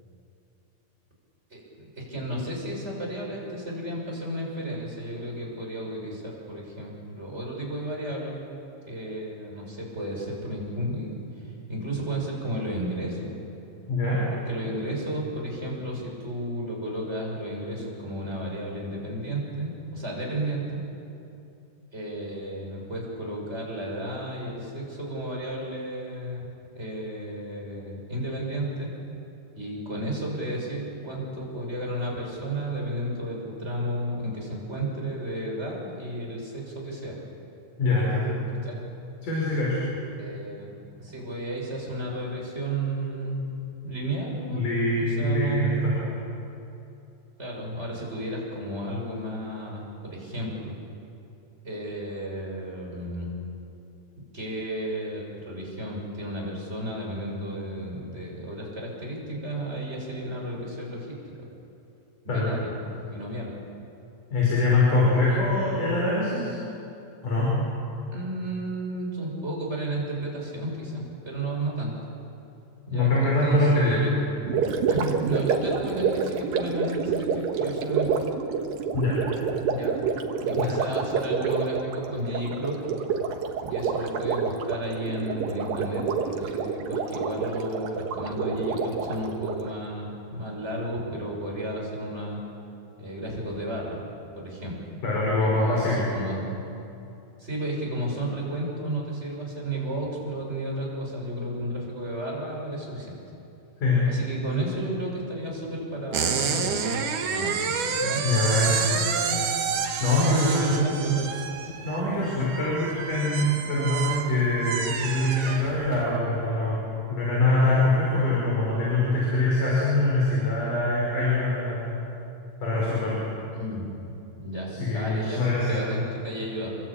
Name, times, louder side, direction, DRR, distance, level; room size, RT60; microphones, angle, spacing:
voice 1, 1.5-8.4 8.9-11.2 11.7-13.3 14.3-20.8 21.9-28.9 29.5-37.2 38.6-38.8 40.1-40.7 41.0-43.4 43.8-44.6 45.1-46.0 47.4-50.7 51.6-53.3 54.3-61.3 62.2-62.7 63.1-63.5 65.3-65.4 68.1-71.9 72.9-74.1 74.9-78.1 79.7-79.9 80.4-82.8 83.6-86.0 86.4-92.4 93.0-94.0 94.4-94.7 95.4-96.5 97.4-103.2 104.0-109.5 110.3-111.3 111.6-111.7 123.5-124.0 124.4-126.8, right 1 dB, 20° right, -2 dB, 6.5 m, -33 dB
voice 2, 13.9-14.2 37.8-38.4 39.2-39.8 44.5-46.0 62.3-62.5 64.3-66.5 67.2-67.5 72.9-74.1 78.9-79.2 80.6-80.8 95.0-96.1 103.8-104.1 108.2-108.8 110.0-110.7 111.8-116.8 117.1-122.0 122.6-123.3 124.7-125.9, left 2 dB, 65° left, -5 dB, 7.2 m, -24 dB
Gurgling, 74.4-89.7, right 5 dB, 85° right, 3.2 m, -28 dB
sound 1, 106.1-116.1, right 6 dB, 70° right, 3.0 m, -29 dB
27.0 x 24.0 x 8.8 m, 2.8 s
omnidirectional pair, 3.9 m